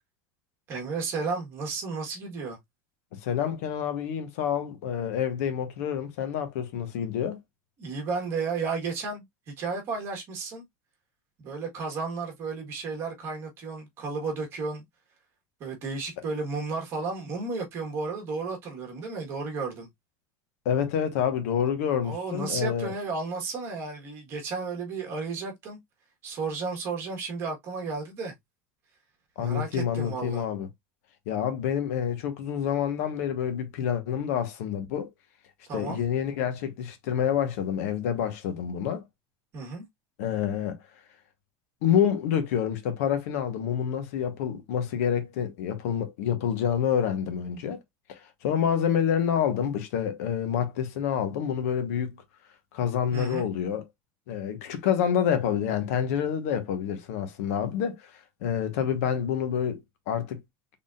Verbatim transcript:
Emre selam. Nasılsın? Nasıl gidiyor? Selam Kenan abi, iyiyim sağ ol. Ee, evdeyim, oturuyorum. Sen ne yapıyorsun, nasıl gidiyor? İyi ben de ya. Ya geçen hikaye paylaşmışsın. Böyle kazanlar böyle bir şeyler kaynatıyorsun, kalıba döküyorsun. Böyle değişik böyle mumlar falan. Mum mu yapıyorsun bu arada? Doğru hatırlıyorum değil mi? Doğru gördüm. Evet evet abi, doğru Oo görmüşsün. nasıl yapıyorsun Ee, ya? Bir anlatsana yani. Bir, geçen öyle bir arayacaktım. Soracağım soracağım. Şimdi aklıma geldi de. Merak anlatayım ettim anlatayım valla. abi. Ya abi, benim e, çok uzun zamandan beri böyle bir planım da aslında bu. İşte Tamam. yeni yeni gerçekleştirmeye başladım. Evde başladım buna. Hı hı. Ee, Mum döküyorum, işte parafin aldım. Mumun nasıl yapılması gerektiği, yapılma, yapılacağını öğrendim önce. Sonra malzemelerini aldım. İşte e, maddesini aldım. Bunu böyle büyük Hı kazanları hı. oluyor. E, küçük kazanda da yapabilir. Yani tencerede de yapabilirsin aslında abi de. E, tabii ben bunu böyle artık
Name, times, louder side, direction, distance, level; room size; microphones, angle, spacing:
voice 1, 0.7-2.6 7.8-9.2 9.6-10.6 11.4-14.8 15.6-19.9 22.0-25.8 26.2-28.3 29.4-30.4 35.7-36.0 39.5-39.9 53.1-53.5, right 4 dB, 30° right, 1.6 m, -33 dB
voice 2, 3.2-7.4 20.6-22.9 29.4-30.7 31.3-35.1 35.7-39.0 40.2-40.8 41.8-47.8 48.1-52.2 52.7-53.9 54.3-58.1 58.4-59.8 60.1-60.4, left 8 dB, 85° left, 1.1 m, -27 dB
4.0 x 3.6 x 2.4 m
cardioid pair, 175°, 8 cm